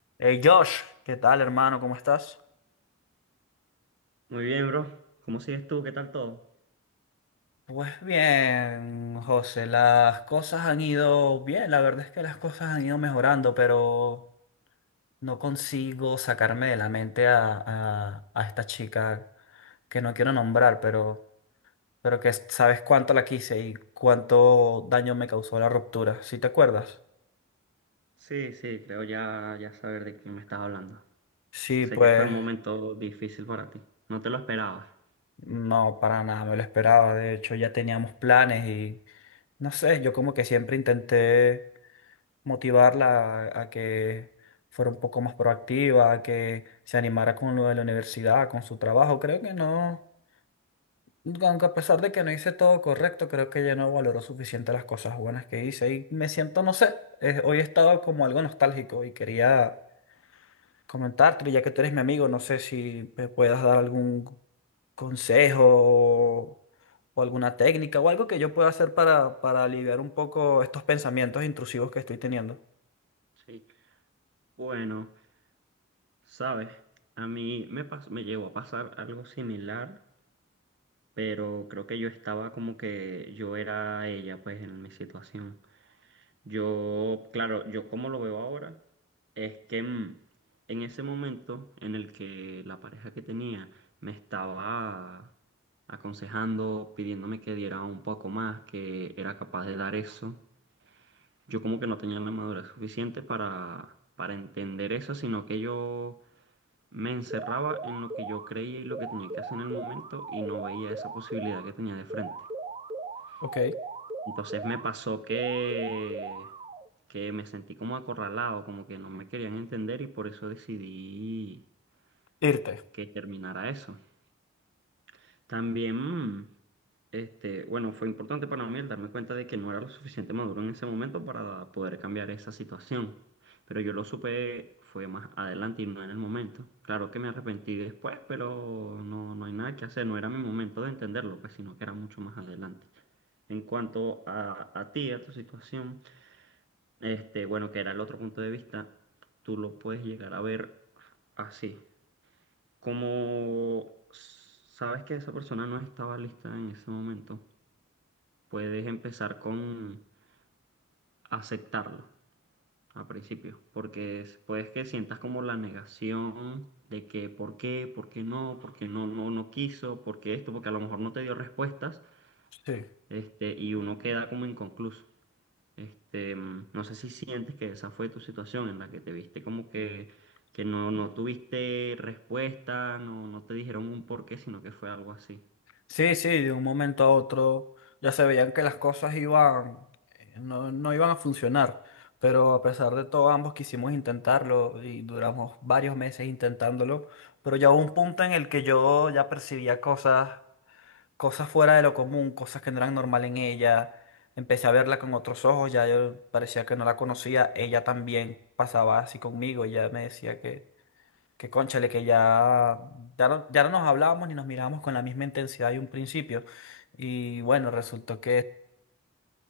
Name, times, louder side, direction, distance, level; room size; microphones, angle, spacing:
voice 1, 0.2-2.3 7.7-14.2 15.2-19.2 19.9-21.2 22.0-26.9 31.5-32.3 35.4-39.0 39.6-41.6 42.5-44.3 44.8-46.6 46.9-50.0 51.3-59.8 60.9-64.3 65.0-66.5 67.2-72.6 113.4-113.7 122.4-122.8 172.7-172.8 185.9-187.6 188.0-189.8 190.4-191.7 192.2-197.0 197.5-200.4 201.2-203.9 204.4-210.6 211.4-218.4, left 6 dB, 90° left, 0.5 m, -24 dB
voice 2, 4.3-5.0 5.3-6.4 28.2-31.0 31.9-33.8 34.1-34.9 73.5-73.6 74.6-75.1 76.3-76.8 77.2-80.0 81.2-85.6 86.4-88.8 89.4-90.2 90.7-95.3 95.9-100.4 101.5-103.9 104.2-106.2 106.9-112.3 114.3-116.5 117.1-121.6 123.0-124.0 125.5-126.5 127.1-133.1 133.4-142.8 143.5-146.5 147.0-148.9 149.4-150.7 151.0-151.1 151.4-151.8 152.8-157.4 158.5-160.0 161.3-162.1 162.9-172.0 173.1-175.0 175.8-180.1 180.5-185.4, right 3 dB, 60° right, 0.7 m, -35 dB
sound 1, 107.3-108.5 108.9-111.7 112.1-114.9 115.3-116.9, right 3 dB, 30° right, 0.4 m, -38 dB
21.0 x 10.0 x 5.0 m
head